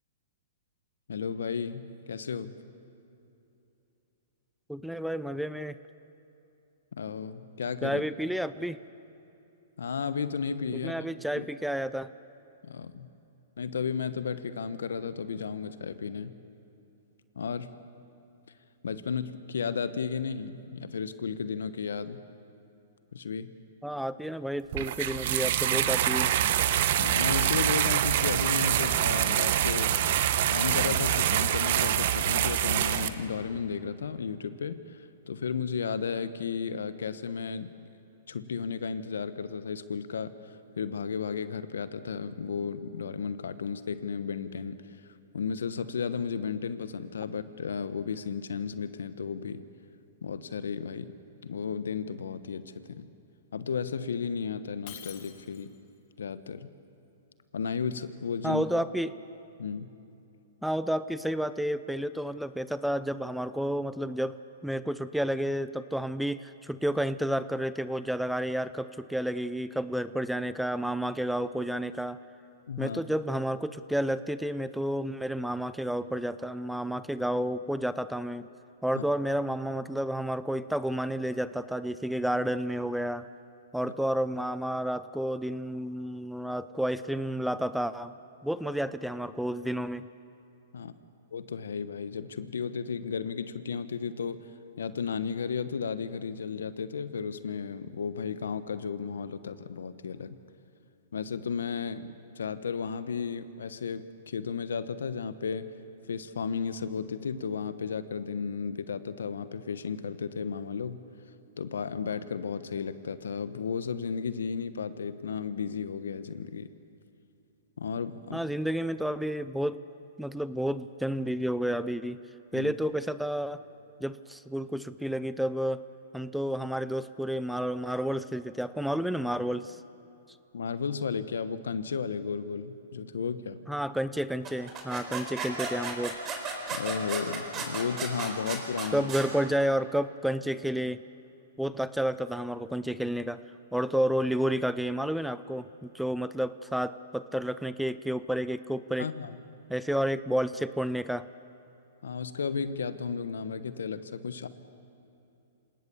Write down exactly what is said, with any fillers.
Hello भाई, कैसे हो? कुछ नहीं भाई, मजे में। ओ, क्या कर चाय रहे भी पी ली आप भी? हो? हाँ, अभी तो नहीं पी कुछ है। नहीं, अभी चाय पी के आया था। ओ, नहीं तो अभी मैं तो बैठ के काम कर रहा था, तो अभी जाऊंगा चाय पीने। और बचपन की याद आती है कि नहीं, या फिर स्कूल के दिनों की याद, कुछ भी? हाँ, आती है ना भाई, स्कूल के दिनों की याद तो बहुत आती है। हाँ, इसीलिए बोल रहा हूँ कि जैसे मैं तो कुछ आ, आपसे मन कर रहा था कुछ इंटरनेशनल कुछ सीखने के लिए, तो अभी मैं डोरेमोन देख रहा था यूट्यूब पे। तो फिर मुझे याद आया कि अ, कैसे मैं छुट्टी होने का इंतज़ार करता था स्कूल का, फिर भागे भागे घर पे आता था वो डोरेमोन कार्टून्स देखने, बेंटेन। उनमें से सबसे ज़्यादा मुझे बेंटेन पसंद था, बट वो भी सिंचैंस भी थे, तो वो भी बहुत सारे भाई। वो दिन तो बहुत ही अच्छे थे। अब तो वैसा फील ही नहीं आता है, नॉस्टैल्जिक फील ज़्यादातर। और ना ही उस वो हाँ, जो। वो तो आपकी हम्म। हाँ, वो तो आपकी सही बात है। पहले तो मतलब कैसा था, जब हमारे को मतलब जब मेरे को छुट्टियां लगे तब तो हम भी छुट्टियों का इंतजार कर रहे थे बहुत ज्यादा। अरे यार, कब छुट्टियां लगेगी, कब घर पर जाने का, मामा के गाँव को जाने का। मैं तो हाँ। जब हमारे को छुट्टियां लगती थी, मैं तो मेरे मामा के गाँव पर जाता मामा के गाँव को जाता था मैं। और तो और हाँ। मेरा मामा मतलब हमारे को इतना घुमाने ले जाता था, जैसे कि गार्डन में हो गया। और तो और मामा रात को दिन रात को आइसक्रीम लाता था। बहुत मजे आते थे हमारे को उस दिनों में। हाँ, वो तो है ही भाई। जब छुट्टी होती थी, गर्मी की छुट्टियाँ होती थी, तो या तो नानी घर या तो दादी घर ही चल जाते थे। फिर उसमें वो भाई गांव का जो माहौल होता था बहुत ही अलग। वैसे तो मैं ज़्यादातर वहाँ भी ऐसे खेतों में जाता था जहाँ पे फिश फार्मिंग ये सब होती थी, तो वहाँ पे जाकर दिन बिताता था। वहाँ पे फिशिंग करते थे मामा लोग, तो बैठ कर बहुत सही लगता था। अब वो सब ज़िंदगी जी ही नहीं पाते, इतना बिजी हो गया है ज़िंदगी। और हाँ, जिंदगी में तो अभी बहुत मतलब बहुत जन बिजी हो गए अभी भी। पहले तो कैसा था, जब स्कूल को छुट्टी लगी तब हम तो हमारे दोस्त पूरे मार, मार्वल्स खेलते थे। आपको मालूम है ना, मार्वल्स? मार्वल्स वाले क्या, वो कंचे वाले गोल गोल जो थे वो क्या? हाँ, कंचे कंचे। हाँ, कंचे खेलते थे हम बहुत। ओहो, वो तो हाँ बहुत पुराने कब थे। घर पर जाए और कब कंचे खेले। बहुत अच्छा लगता था हमारे को कंचे खेलने का। और तो और वो लिगोरी का गेम मालूम है ना आपको? जो मतलब सात पत्थर रखने के, एक के ऊपर एक, एक के ऊपर हाँ, एक, हाँ। ऐसे, और एक बॉल से फोड़ने का। हाँ, उसका अभी क्या तो हम लोग नाम रखे थे अलग सा कुछ।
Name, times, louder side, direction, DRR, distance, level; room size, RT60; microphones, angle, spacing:
voice 1, 1.1-2.6 6.9-8.0 9.8-10.9 11.3-11.5 12.6-13.1 13.6-16.3 17.3-17.7 18.8-22.2 23.1-23.5 25.7-25.8 26.9-30.0 30.5-37.7 38.3-44.8 45.3-49.6 50.2-51.1 51.4-53.1 53.5-55.7 56.2-56.7 57.5-58.7 59.6-59.9 72.7-73.0 78.9-79.0 90.7-90.9 91.3-94.4 94.8-100.4 101.1-105.7 106.1-111.0 111.6-116.7 117.8-118.4 122.5-122.7 130.5-133.6 136.7-139.1 149.0-149.4 152.0-154.5, left 6 dB, 80° left, 13 dB, 1.1 m, -34 dB
voice 2, 4.7-5.8 7.8-8.8 10.8-12.1 23.8-26.3 58.4-59.2 60.6-64.4 64.6-72.2 72.8-78.5 78.8-83.3 83.7-88.1 88.4-90.1 118.3-119.8 120.2-122.2 122.5-123.6 124.0-125.8 126.1-129.8 133.7-136.2 138.9-141.0 141.6-143.4 143.7-149.1 149.7-151.3, equal, ahead, 14 dB, 0.6 m, -31 dB
sound 1, 24.7-33.1, right 11 dB, 60° right, 1.1 m, -25 dB
Shatter, 54.9-55.9, left 12 dB, 45° left, 2.1 m, -46 dB
sound 2, 134.4-139.3, right 4 dB, 25° right, 4.3 m, -35 dB
27.0 x 18.5 x 7.0 m, 2.8 s
hypercardioid pair, 125°, 0 cm